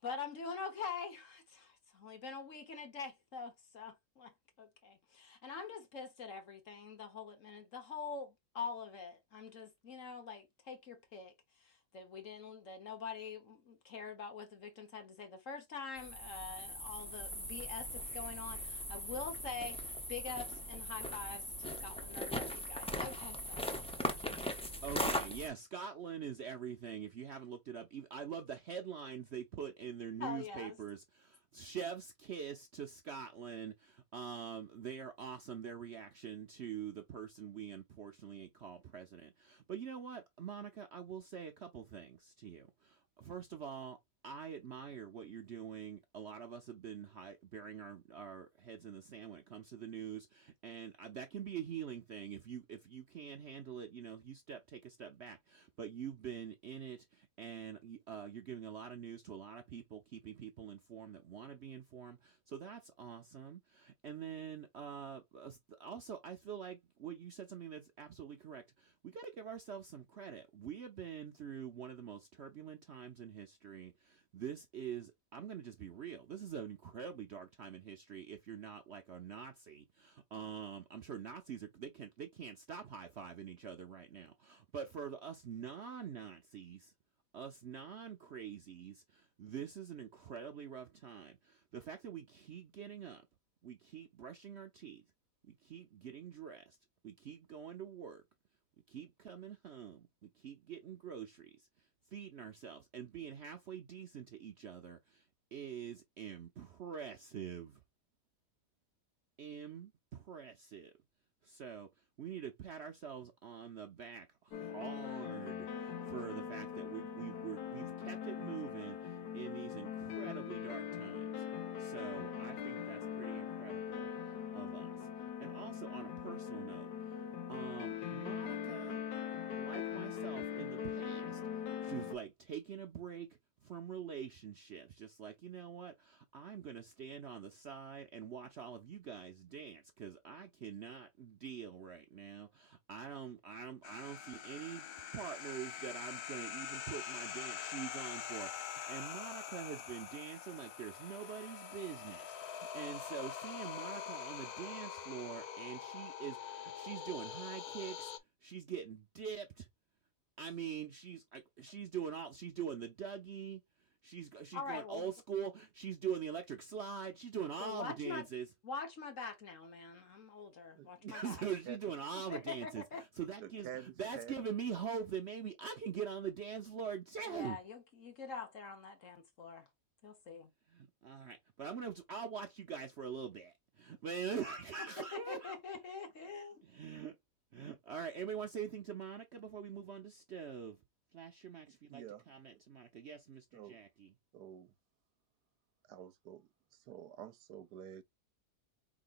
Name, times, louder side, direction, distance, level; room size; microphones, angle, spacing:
voice 1, 0.0-24.4 30.2-30.8 164.5-165.1 167.6-168.3 168.6-171.4 172.3-173.0 177.3-179.7 180.0-180.5 185.0-186.6, left 5 dB, 55° left, 1.5 m, -45 dB
sound 1, 16.0-25.5, equal, 5° left, 0.4 m, -40 dB
voice 2, 24.8-44.0 44.2-86.9 87.3-93.3 93.6-95.0 95.5-96.8 97.0-98.2 98.9-101.7 102.1-105.2 105.5-107.8 109.4-110.9 111.4-111.9 112.2-121.4 121.8-125.1 125.4-127.2 127.5-129.0 129.5-131.4 131.8-144.9 145.1-158.1 158.4-159.7 160.4-163.6 164.0-168.5 171.0-177.6 180.7-185.6 186.6-187.2 187.5-190.8 191.1-194.1, right 8 dB, 60° right, 0.7 m, -45 dB
sound 2, 114.5-132.1, left 9 dB, 90° left, 1.5 m, -42 dB
sound 3, 143.8-158.2, left 9 dB, 70° left, 1.1 m, -45 dB
voice 3, 173.4-174.3 191.7-192.5 193.5-193.8 194.3-194.7 195.9-196.5 196.9-198.0, right 10 dB, 85° right, 1.2 m, -49 dB
5.0 x 3.7 x 2.5 m
omnidirectional pair, 1.7 m